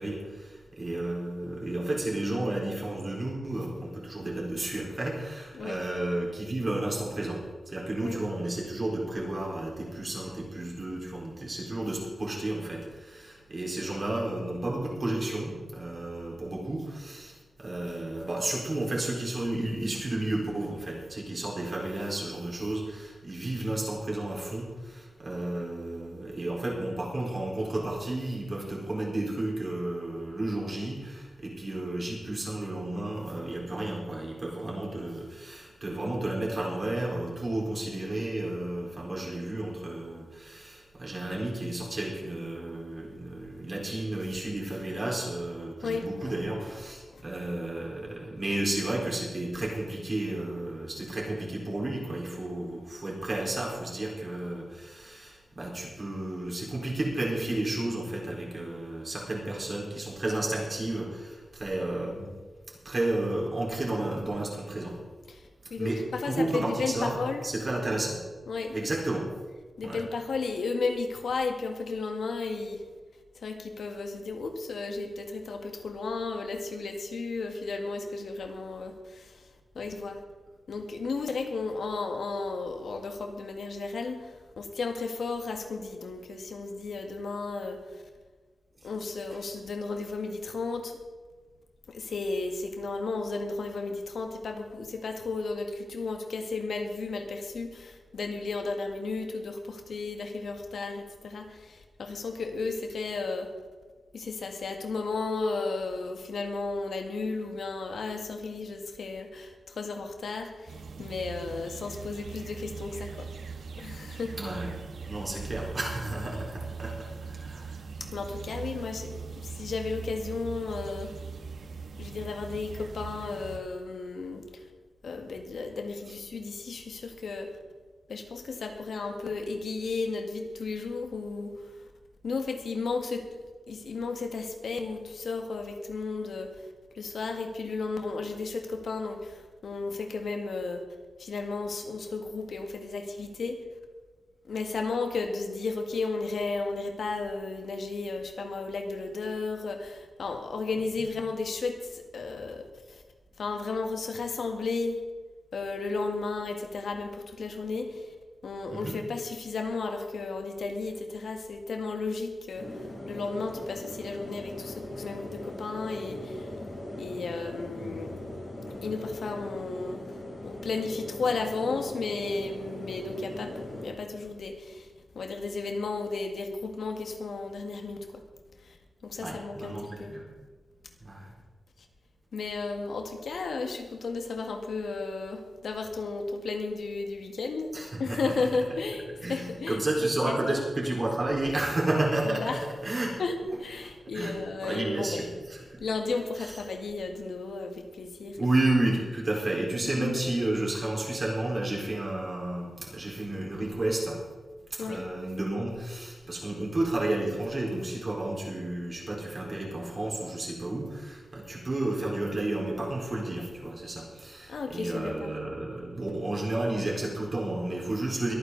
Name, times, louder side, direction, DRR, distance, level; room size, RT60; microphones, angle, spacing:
voice 1, 0.0-62.4 62.8-65.0 65.8-66.0 66.3-67.2 67.4-68.2 68.7-69.3 69.8-70.0 89.3-89.4 114.3-114.7 115.0-117.8 126.0-126.1 158.7-159.0 179.2-180.2 181.0-181.3 187.7-188.8 189.2-193.2 193.8-195.8 196.3-196.6 198.4-204.2 204.7-218.3, right 1 dB, 35° right, -2 dB, 4.4 m, -32 dB
voice 2, 66.2-67.5 68.5-68.8 69.8-72.9 73.4-79.3 79.8-80.2 80.7-87.8 88.8-91.0 91.9-103.5 104.1-110.7 111.0-113.3 113.8-114.4 118.0-121.2 122.0-124.5 125.0-127.5 128.1-131.6 132.2-133.3 133.7-136.6 137.0-140.8 141.2-143.6 144.5-153.0 153.4-155.0 155.5-158.1 158.4-162.7 163.1-166.5 167.0-168.2 168.8-170.0 170.4-174.9 175.2-178.1 179.0-180.2 182.3-189.8 190.2-190.6 192.3-192.6 193.2-195.2 195.8-198.4 200.0-200.2 204.8-205.1 214.5-215.3, left 3 dB, 80° left, 5 dB, 1.8 m, -34 dB
sound 1, 110.7-123.6, right 5 dB, 75° right, 1.3 m, -41 dB
sound 2, 162.6-173.9, left 1 dB, 35° left, 4.4 m, -40 dB
22.5 x 9.5 x 4.1 m, 1.4 s
wide cardioid pair, 115°, 0 cm